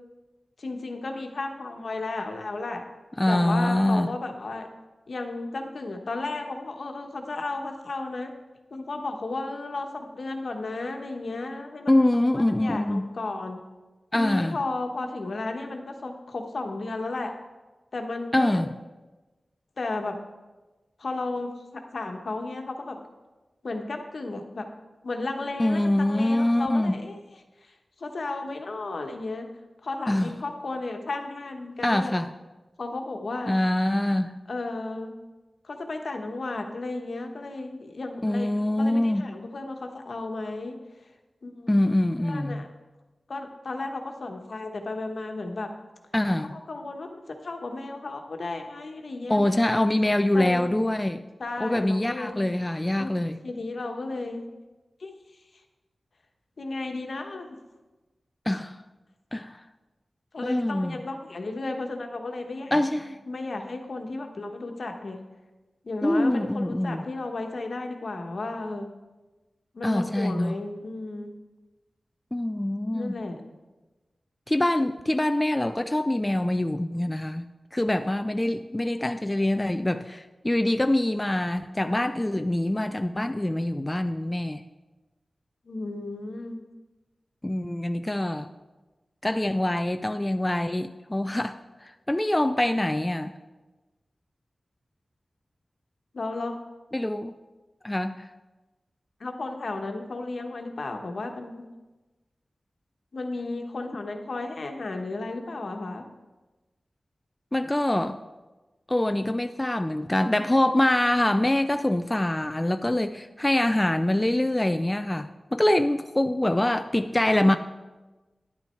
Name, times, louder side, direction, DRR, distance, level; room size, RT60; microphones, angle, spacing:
voice 1, 0.6-2.8 3.3-4.7 5.1-8.3 8.7-13.6 14.1-17.3 17.9-18.7 19.8-20.1 21.0-23.0 23.6-24.7 25.0-27.2 28.0-29.5 29.8-32.2 32.8-33.6 34.5-35.2 35.6-38.5 38.8-40.8 41.4-41.7 42.2-42.7 43.3-45.7 46.5-49.6 50.3-50.7 51.4-52.4 53.0-53.1 53.4-54.4 55.0-55.1 56.6-57.6 60.3-62.8 63.3-65.2 65.8-68.9 69.7-71.3 72.9-73.4 85.6-86.6 96.1-96.5 99.2-101.7 103.1-106.0, left 2 dB, 70° left, 4 dB, 1.2 m, -34 dB
voice 2, 3.2-4.1 11.9-13.1 14.1-14.6 18.3-18.8 25.6-26.9 30.1-30.3 31.8-32.3 33.5-34.4 38.2-39.3 41.7-42.6 46.1-46.5 49.3-51.2 51.6-53.4 58.5-58.8 59.3-59.6 60.4-60.9 62.7-63.2 66.0-67.0 69.8-70.6 72.3-73.2 74.5-84.6 87.4-88.5 89.2-93.3 96.9-97.4 97.8-98.3 107.5-108.2 108.9-117.6, left 1 dB, 20° left, 9 dB, 0.3 m, -24 dB
10.5 x 9.2 x 4.5 m, 1.2 s
wide cardioid pair, 95°, 0 cm